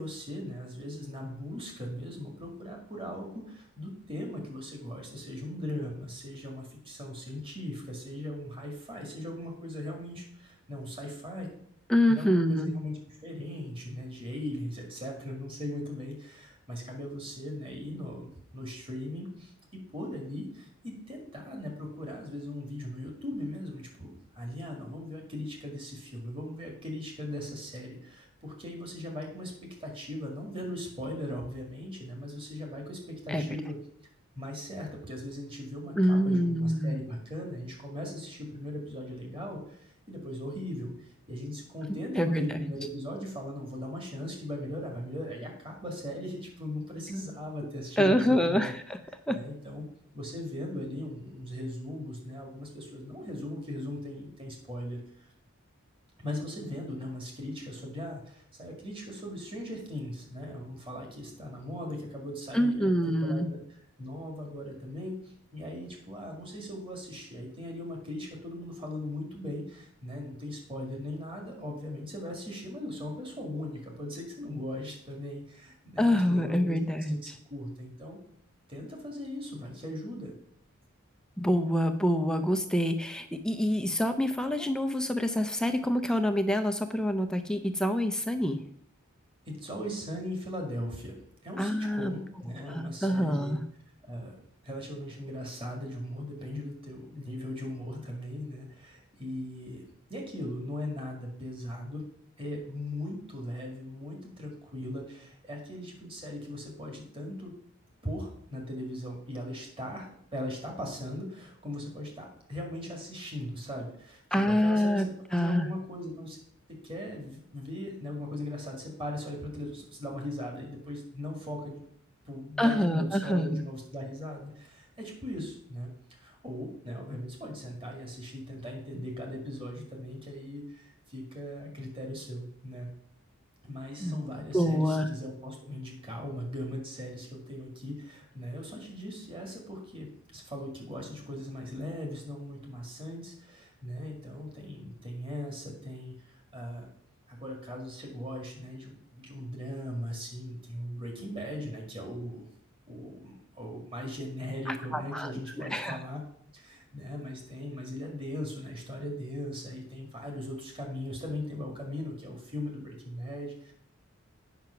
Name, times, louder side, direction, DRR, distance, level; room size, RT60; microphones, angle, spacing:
voice 1, 0.0-11.5 12.1-19.5 19.9-29.5 29.8-33.8 34.4-48.7 49.3-49.9 50.1-55.3 56.2-63.6 64.0-77.0 77.5-78.2 78.7-80.3 89.5-93.6 94.1-94.3 94.6-99.8 100.1-102.0 102.4-107.5 108.0-116.4 116.8-121.8 122.3-132.9 133.6-146.9 147.3-152.5 152.9-156.2 156.5-163.7, left 1 dB, 25° right, 1 dB, 2.0 m, -39 dB
voice 2, 11.9-12.7 33.3-33.4 36.0-37.0 42.2-42.7 48.0-49.0 49.3-49.4 62.5-63.5 76.0-77.3 81.4-88.6 91.6-92.1 92.7-93.6 114.3-115.7 122.6-123.6 134.0-134.2 134.5-135.1 154.7-155.3 155.6-156.0, equal, 5° left, 7 dB, 0.4 m, -26 dB
9.2 x 5.9 x 5.7 m, 0.69 s
head